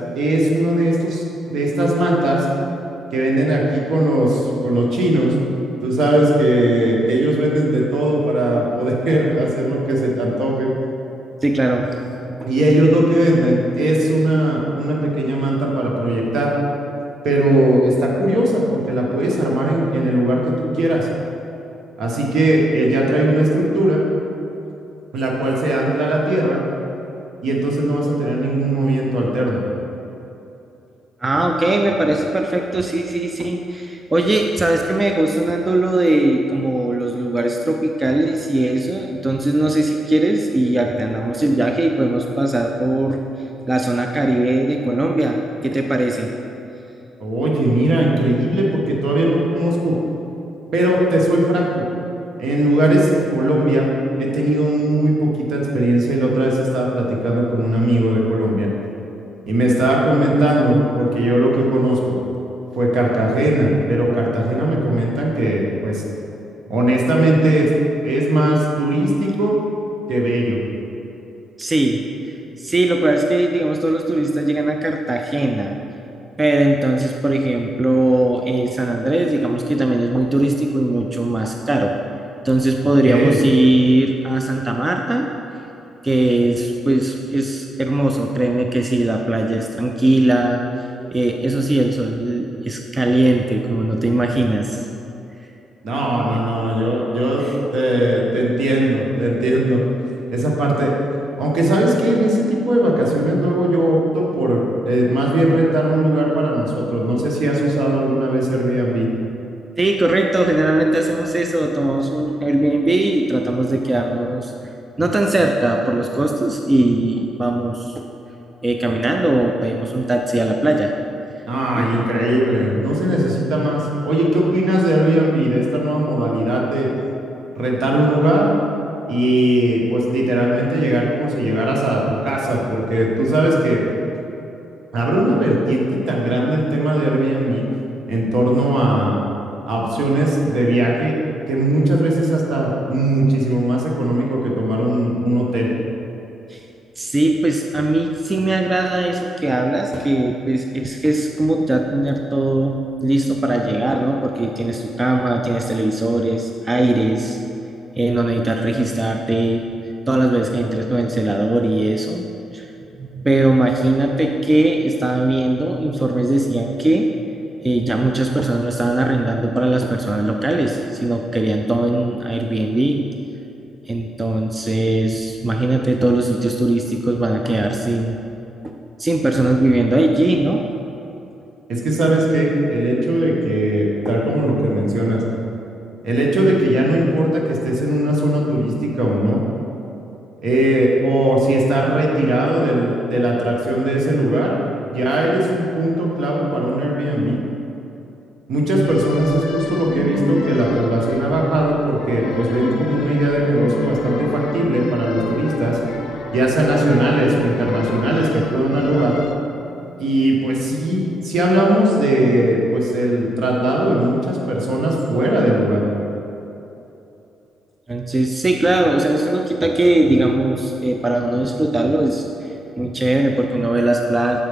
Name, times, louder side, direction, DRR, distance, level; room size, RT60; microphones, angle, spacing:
voice 1, 0.1-1.2 1.5-2.5 3.1-5.3 5.8-10.7 12.4-16.5 17.2-21.1 22.0-24.0 25.1-26.6 27.4-29.6 47.2-49.9 50.7-51.8 52.4-53.9 54.2-58.7 59.5-62.2 62.7-66.0 66.7-67.7 68.0-69.6 70.1-70.6 83.0-83.4 95.8-97.4 97.7-99.8 100.3-100.9 101.4-104.6 104.9-109.1 121.5-126.9 127.5-128.5 129.1-133.8 134.9-137.7 138.1-139.1 139.7-141.1 141.5-145.7 181.7-185.2 186.0-189.4 190.4-194.6 194.9-197.4 198.5-205.8 206.3-209.1 210.0-215.8, right 1 dB, 65° right, -2 dB, 1.1 m, -18 dB
voice 2, 11.4-12.4 31.2-43.2 43.6-46.3 71.6-75.8 76.4-82.0 82.4-85.3 86.0-94.9 96.3-96.4 97.4-97.5 109.8-114.7 115.0-118.0 118.6-120.9 121.7-122.1 146.5-146.6 147.0-157.4 158.0-159.8 160.1-162.3 162.5-162.7 163.0-167.1 167.6-173.0 173.8-178.2 178.6-180.7 184.1-184.2 217.9-222.5 222.8-224.4, right 1 dB, 20° right, 3 dB, 0.4 m, -19 dB
Orchestral Music, 198.8-209.3, left 3 dB, 85° left, 0.5 m, -29 dB
7.3 x 4.5 x 3.5 m, 2.9 s
cardioid pair, 90°, 0 cm